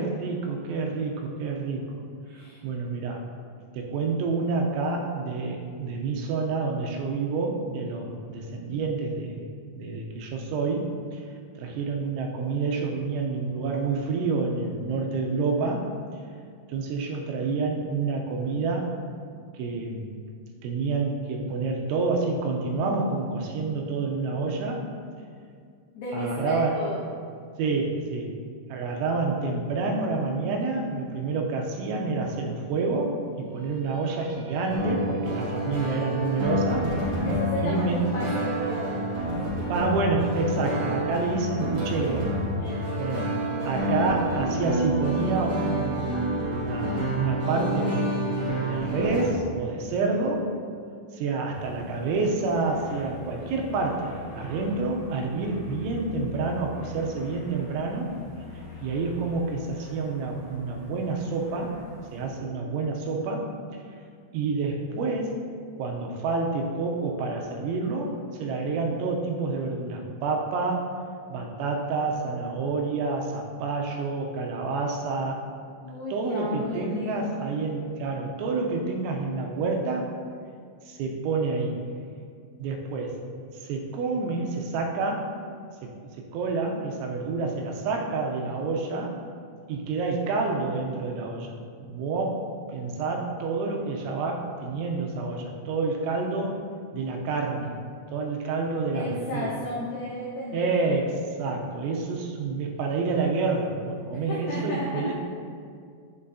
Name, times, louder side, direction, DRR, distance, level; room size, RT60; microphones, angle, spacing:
voice 1, 0.0-1.9 2.6-3.2 3.7-9.5 9.8-11.2 11.6-15.9 16.7-18.9 19.5-20.1 20.6-24.8 26.1-26.8 27.6-28.3 28.7-36.9 37.6-38.0 39.7-42.3 43.0-43.4 43.6-50.5 51.1-58.1 58.5-61.7 62.1-63.5 64.3-65.3 65.8-70.9 71.3-75.4 76.1-80.1 80.9-81.7 82.6-83.2 83.5-85.3 85.8-89.2 89.7-92.5 92.7-96.6 96.9-97.7 98.1-99.6 100.5-105.1, right 3 dB, 85° right, 1 dB, 3.0 m, -28 dB
voice 2, 2.3-2.6 25.9-27.1 37.2-39.0 39.4-39.7 42.6-42.8 75.8-77.4 98.9-100.7 104.1-105.1, left 1 dB, 85° left, -6 dB, 2.0 m, -34 dB
sound 1, 33.3-39.4 42.6-48.7, equal, 70° right, 2.2 m, -46 dB
sound 2, 34.7-49.3, equal, 55° right, 2.3 m, -28 dB
sound 3, 51.5-62.3, left 4 dB, 50° left, 1.7 m, -43 dB
7.6 x 7.2 x 2.7 m, 2.2 s
omnidirectional pair, 5.4 m